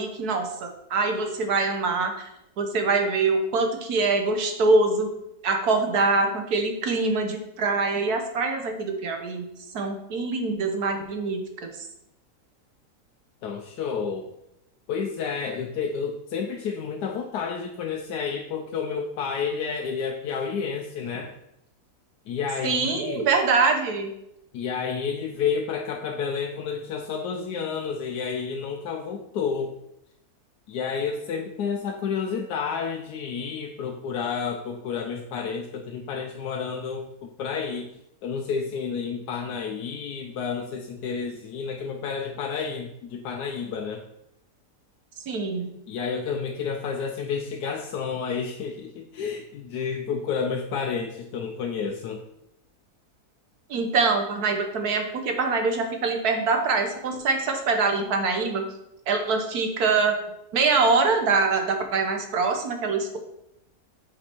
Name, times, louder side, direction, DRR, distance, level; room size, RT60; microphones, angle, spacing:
voice 1, 0.0-2.3 2.6-5.1 5.4-9.5 9.7-11.7 22.6-24.1 45.3-45.7 53.7-58.6 59.1-60.2 60.5-63.2, right 4 dB, 70° right, 5 dB, 1.4 m, -24 dB
voice 2, 13.4-14.3 14.9-21.3 22.3-23.3 24.5-29.7 30.7-37.9 38.2-44.1 45.9-52.3, left 6 dB, 85° left, 2 dB, 1.2 m, -30 dB
8.4 x 4.4 x 4.4 m, 0.83 s
omnidirectional pair, 1.7 m